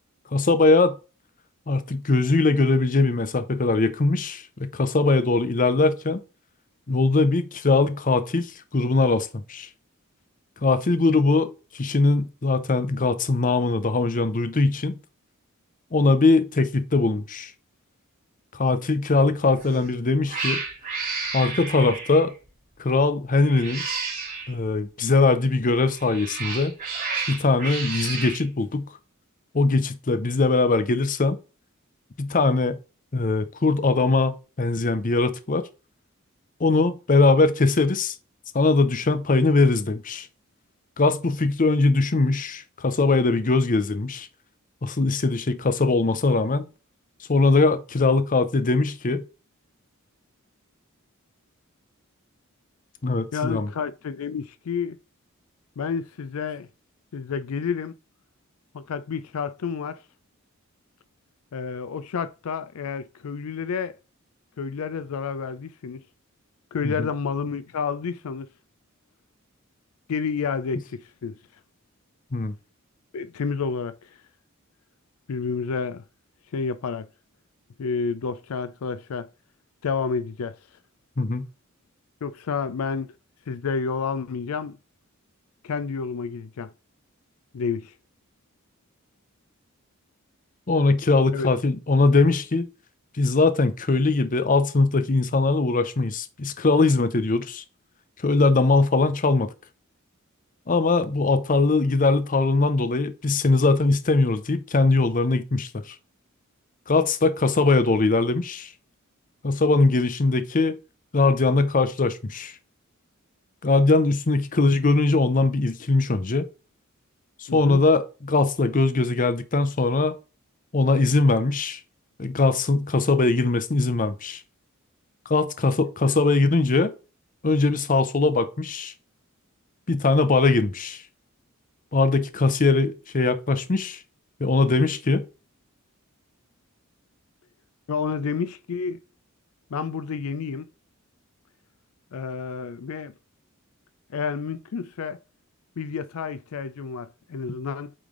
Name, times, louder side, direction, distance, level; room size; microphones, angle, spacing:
voice 1, 0.3-1.0 1.7-6.2 6.9-9.7 10.6-15.0 15.9-17.5 18.5-20.6 21.3-22.3 22.8-23.8 24.5-26.7 27.3-28.8 29.5-31.4 32.2-32.8 33.1-35.6 36.6-38.2 38.5-40.3 41.0-44.3 44.8-46.7 47.3-49.2 53.0-53.7 66.8-67.1 72.3-72.5 81.2-81.4 90.7-92.6 93.2-97.6 98.2-99.5 100.7-105.9 106.9-108.7 109.4-110.7 111.1-112.5 113.6-116.5 117.4-120.2 120.7-121.8 122.2-124.4 125.3-126.9 127.4-128.9 129.9-131.0 131.9-134.0 134.4-135.2, left 3 dB, 40° left, 0.7 m, -21 dB
Cat, 19.6-19.9 20.3-22.3 23.4-24.5 25.8-28.4, right 4 dB, 40° right, 3.2 m, -31 dB
voice 2, 53.3-55.0 55.8-56.7 57.1-57.9 58.7-60.0 61.5-64.0 64.6-66.0 66.7-68.5 70.1-71.4 73.1-74.1 75.3-76.0 76.5-77.1 77.8-79.3 79.8-80.6 82.2-83.1 83.5-84.8 85.6-86.7 87.5-87.9 91.3-91.5 117.5-117.8 126.1-126.2 137.9-139.0 139.7-140.7 142.1-143.1 144.1-145.2 145.8-147.9, left 5 dB, 85° left, 0.4 m, -30 dB
8.6 x 3.3 x 3.7 m
head